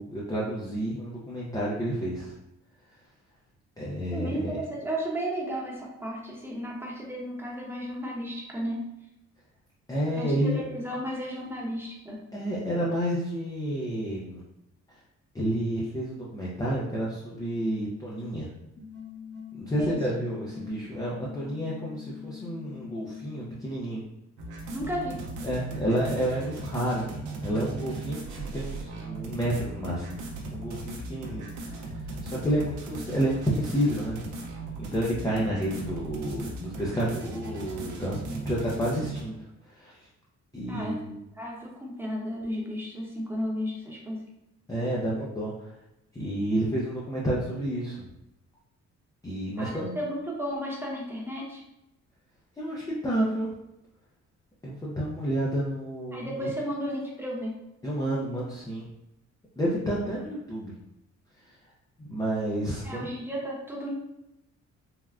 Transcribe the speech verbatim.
eu traduzi um documentário que ele fez. É bem É, interessante. Eu acho bem legal essa parte, assim, na parte dele, no caso, é mais jornalística, né? É é, de ele televisão, mas é jornalística. é, era mais de. Ele fez um documentário que era sobre Toninha. Não sei se você já Isso. viu esse bicho. A, a Toninha é como se fosse um, um golfinho pequenininho. Nunca vi. É, ela, ela é muito rara. Ela é um golfinho que tem uns um metro no máximo. Um golfinho pequenininho. Só que ela é muito, ela é muito sensível, né? Então ele cai na rede do, dos pescadores, então já está quase extinto. Ah, E ah, eu tô com pena da- dos bichos, assim, quando eu vejo essas coisas. é, dá uma dó. E ele fez um documentário sobre isso. E, mas Ah, deve quando, ser muito bom, mas tá na internet. eu acho que tá, viu? Eu vou dar uma olhada no, Aí no depois você manda o link pra eu ver. eu mando, mando sim. Deve estar até no YouTube. Mas É, quando, hoje em dia tá tudo.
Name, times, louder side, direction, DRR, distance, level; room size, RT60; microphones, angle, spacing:
voice 1, 0.0-2.3 3.8-4.6 9.9-10.7 12.3-14.4 15.3-18.5 19.5-24.0 25.4-27.0 27.4-30.1 30.5-34.2 34.8-39.4 39.7-40.0 40.5-41.2 44.7-45.7 46.1-48.0 49.2-50.0 52.6-53.5 54.6-56.5 57.8-58.9 59.6-60.7 62.0-63.1, right 1 dB, 10° left, -6 dB, 0.5 m, -30 dB
voice 2, 4.1-8.8 10.2-12.2 19.8-20.0 24.7-25.2 40.7-41.0 41.4-44.2 49.6-51.6 56.1-57.6 62.8-63.9, equal, 10° right, -3 dB, 0.8 m, -33 dB
sound 1, 18.8-23.7, left 8 dB, 40° left, 0.9 m, -43 dB
sound 2, 24.4-39.2, right 2 dB, 75° right, 0.6 m, -38 dB
3.4 x 2.1 x 2.4 m, 0.87 s
cardioid pair, 90°, 30 cm